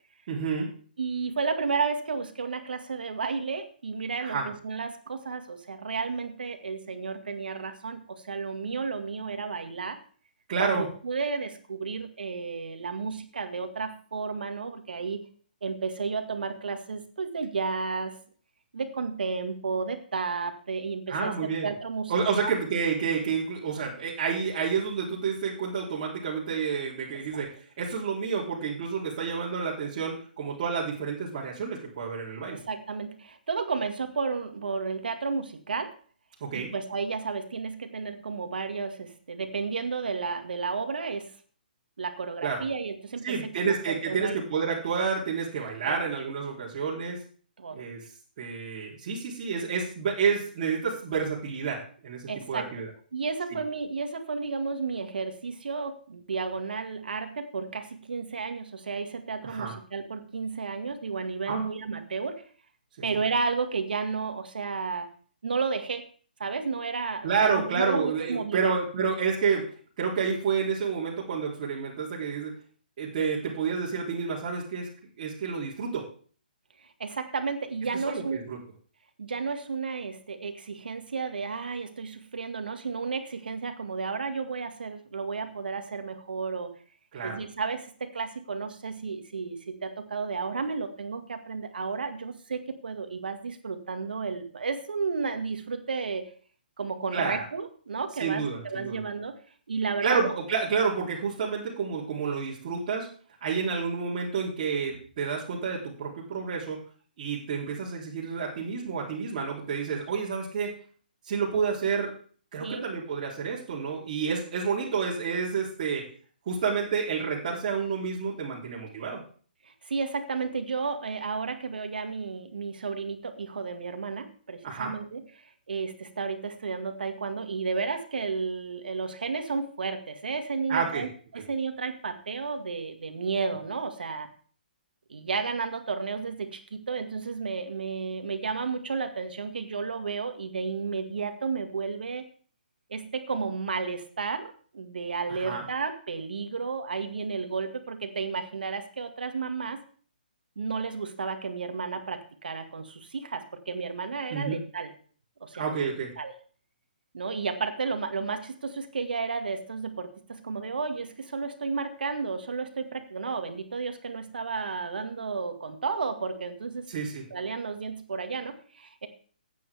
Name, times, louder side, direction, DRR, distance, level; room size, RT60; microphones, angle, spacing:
voice 1, 0.3-0.7 4.2-4.4 10.5-10.9 21.1-21.7 22.1-32.6 36.4-36.7 42.4-42.6 43.2-47.2 47.7-48.0 48.4-52.9 59.4-59.7 61.5-61.6 63.0-63.2 67.2-69.7 70.0-72.5 73.0-74.9 75.2-76.1 78.0-78.6 87.1-87.4 97.1-97.4 98.2-99.0 100.0-103.1 103.4-106.8 107.2-110.7 111.3-112.1 112.5-116.1 116.5-119.2 124.6-124.9 130.7-131.0 131.3-131.4 145.4-145.6 154.3-154.6 155.5-156.1 166.9-167.3, right 5 dB, 45° right, -6 dB, 3.4 m, -29 dB
voice 2, 1.0-10.0 10.6-15.2 15.6-18.1 18.7-22.6 27.3-27.4 32.5-35.9 36.5-41.3 42.0-44.4 45.9-46.0 47.6-47.8 52.3-52.7 53.1-62.4 63.0-65.1 65.4-66.0 66.4-69.1 77.0-78.4 79.2-86.7 87.2-96.2 96.8-99.3 99.7-100.2 112.6-112.9 119.6-134.3 135.1-142.2 142.9-149.8 150.6-154.9 155.4-156.3 157.1-166.9 167.3-169.1, right 4 dB, 75° right, 7 dB, 2.0 m, -32 dB
15.0 x 9.2 x 3.5 m, 0.44 s
hypercardioid pair, 135°, 5 cm